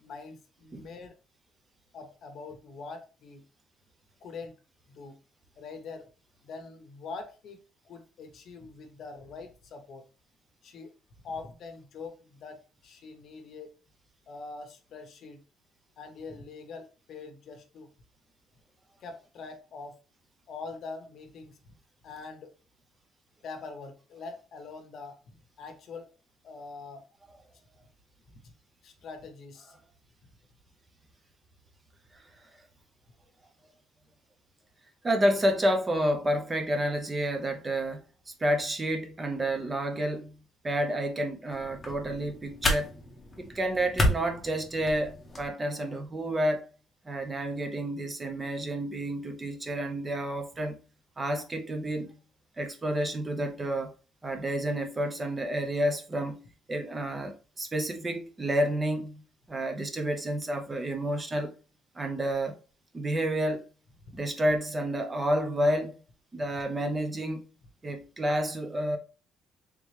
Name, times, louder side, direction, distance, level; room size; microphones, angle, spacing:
voice 1, 0.0-1.1 1.9-3.4 4.2-4.5 4.9-5.2 5.6-6.1 6.4-10.0 10.6-10.9 11.2-13.7 14.3-15.4 16.0-17.9 19.0-20.0 20.5-21.7 22.0-22.5 23.4-26.1 26.4-27.0 28.8-29.7 64.1-64.2, left 4 dB, 50° left, 0.8 m, -43 dB
voice 2, 35.0-38.0 38.4-40.3 40.6-43.0 43.4-46.7 47.0-50.8 51.2-52.2 52.6-53.9 54.2-56.4 56.7-59.2 59.5-61.5 62.0-62.6 62.9-63.7 64.1-66.0 66.3-67.5 67.8-69.0, right 1 dB, 20° right, 0.6 m, -30 dB
sound 1, 41.5-45.5, left 1 dB, 15° left, 0.8 m, -31 dB
3.5 x 2.9 x 3.2 m
cardioid pair, 160°, 0 cm